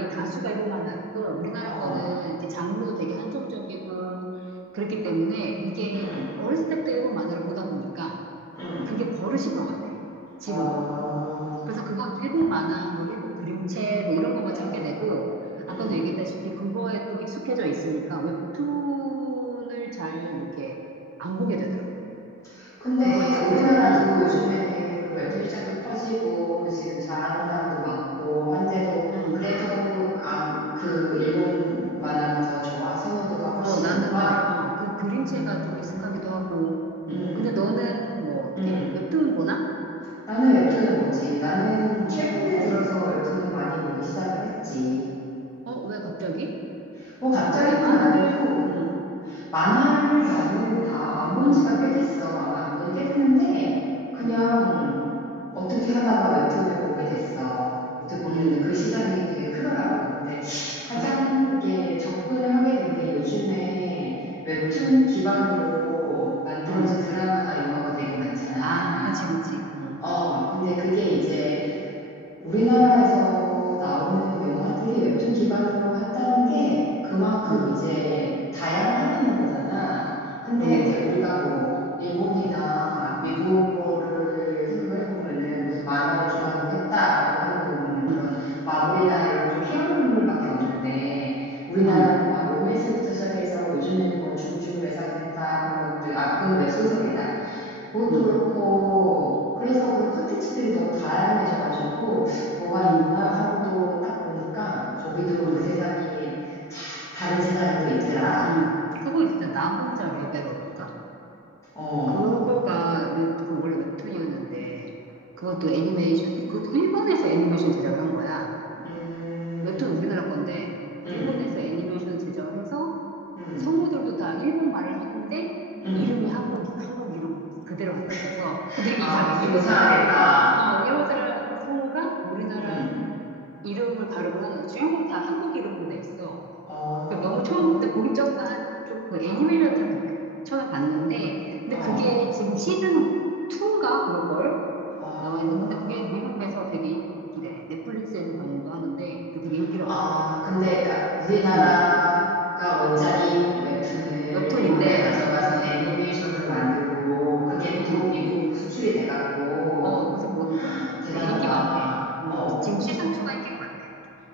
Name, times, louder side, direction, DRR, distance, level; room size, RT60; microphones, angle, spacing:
voice 1, 0.0-4.2 4.7-6.1 6.4-8.2 8.9-9.7 10.4-10.8 11.7-15.3 15.7-20.8 21.2-21.9 23.0-23.3 23.6-24.0 27.4-27.6 29.1-29.4 33.6-36.8 37.1-39.6 42.0-42.8 45.7-46.5 47.5-49.0 51.4-51.7 54.2-54.5 58.2-58.7 61.0-61.1 64.6-64.9 66.6-67.0 68.6-70.0 77.5-77.7 80.6-81.0 82.4-82.5 88.1-88.3 91.8-92.1 98.1-98.3 102.8-103.1 105.4-105.7 108.4-108.7 109.0-110.9 112.1-114.9 115.4-118.5 119.6-120.7 121.1-122.9 123.6-125.5 125.9-130.2 130.5-132.9 133.6-136.4 137.1-138.6 138.9-140.0 140.5-143.0 143.5-144.5 145.2-147.1 147.4-150.2 151.5-151.8 154.3-155.5 157.7-158.2 159.8-160.8 161.1-161.9 162.2-163.9, right 3 dB, 70° right, 2 dB, 0.3 m, -27 dB
voice 2, 1.6-2.0 5.9-6.2 8.5-8.9 10.5-11.6 14.5-14.8 15.7-16.0 22.4-29.1 29.3-34.3 35.2-36.4 37.1-37.5 38.5-38.9 40.3-45.1 47.0-48.6 49.3-53.7 54.1-55.0 55.5-64.1 64.4-69.1 70.0-71.8 72.4-80.0 80.4-81.7 82.0-88.3 88.6-108.5 111.7-112.2 118.8-119.9 121.0-121.3 123.4-123.7 125.8-126.1 128.0-128.2 128.7-130.5 132.6-132.9 136.7-137.6 141.7-142.0 145.0-145.9 149.9-152.3 152.6-159.9 160.5-161.9 162.3-162.5, equal, 15° left, -11 dB, 1.2 m, -24 dB
4.9 x 3.5 x 2.6 m, 2.9 s
head